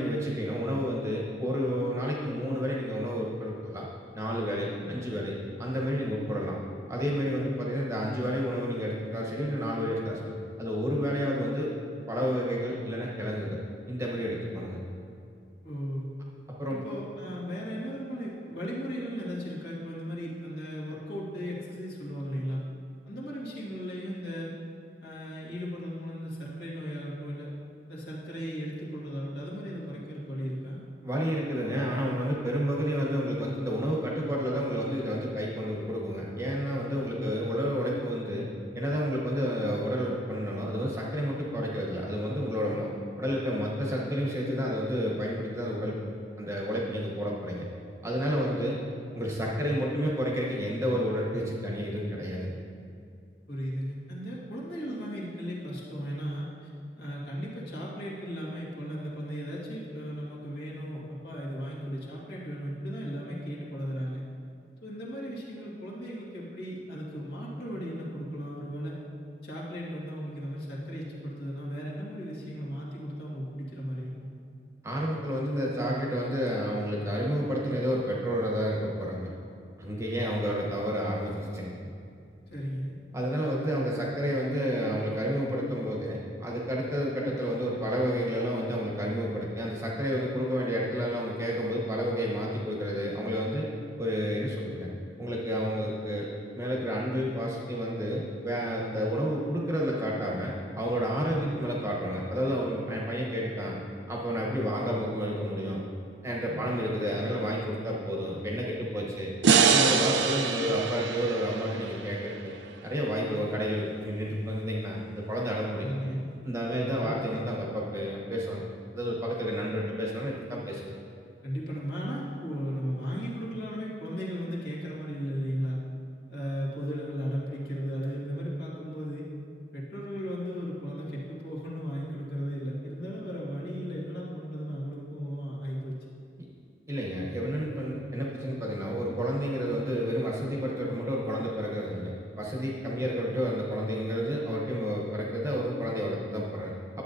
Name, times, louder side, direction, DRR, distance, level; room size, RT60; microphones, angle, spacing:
voice 1, 0.0-3.9 4.1-5.3 5.6-6.6 6.9-10.3 10.6-11.7 12.1-13.6 13.9-14.8 16.6-16.8 31.0-38.5 38.7-42.9 43.2-46.0 46.4-47.6 48.0-48.8 49.1-52.6 74.8-79.3 79.8-81.9 83.1-93.7 94.0-94.9 95.2-96.3 96.5-103.8 104.1-105.8 106.2-112.5 112.8-115.9 116.4-118.6 118.9-120.9 136.9-147.0, equal, 15° right, -3 dB, 1.0 m, -30 dB
voice 2, 15.6-16.1 16.7-22.6 23.1-24.5 25.0-27.5 27.9-30.8 37.0-37.3 48.3-48.5 53.5-56.7 57.0-64.2 64.8-69.0 69.4-74.3 82.5-83.0 101.2-101.6 106.5-106.7 115.8-116.2 117.0-117.3 121.4-125.8 126.3-129.3 129.7-136.0 143.0-143.2, equal, 65° left, -6 dB, 1.9 m, -36 dB
sound 1, 109.4-112.7, right 6 dB, 85° right, 0.5 m, -25 dB
11.0 x 8.0 x 2.7 m, 2.4 s
head